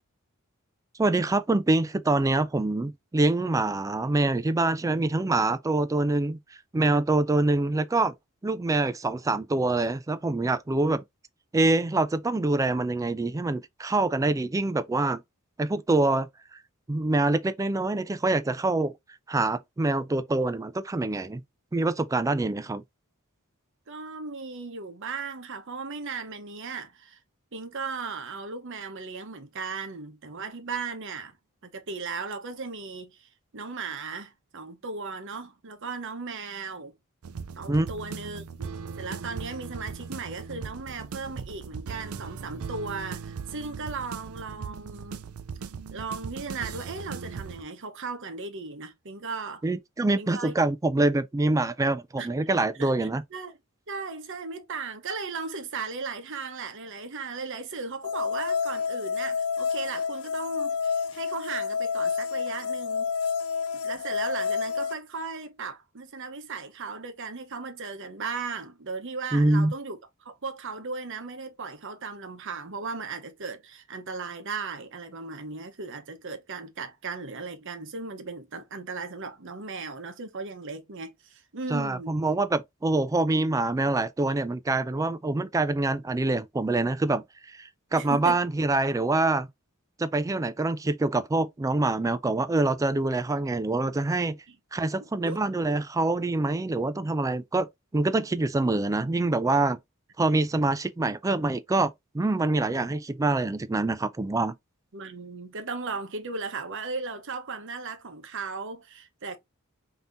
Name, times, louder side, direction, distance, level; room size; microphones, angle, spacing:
voice 1, 1.0-6.4 6.7-8.1 8.4-11.0 11.5-15.2 15.6-16.6 16.9-18.9 19.3-21.4 21.7-22.8 37.7-37.9 49.6-53.2 69.3-69.7 81.7-89.5 90.0-94.4 94.7-97.7 97.9-99.8 100.2-104.5, right 2 dB, 15° right, 0.3 m, -25 dB
voice 2, 23.9-27.2 27.5-31.3 31.6-36.9 37.6-38.7 39.0-45.2 45.9-49.6 50.2-50.5 52.2-52.3 52.5-53.6 53.9-63.1 63.8-82.1 87.9-88.4 94.5-94.6 95.2-95.4 104.9-109.4, right 4 dB, 60° right, 0.9 m, -37 dB
sound 1, 37.2-47.6, right 6 dB, 80° right, 0.5 m, -38 dB
sound 2, 58.0-65.0, left 5 dB, 70° left, 0.4 m, -29 dB
5.3 x 2.8 x 2.5 m
head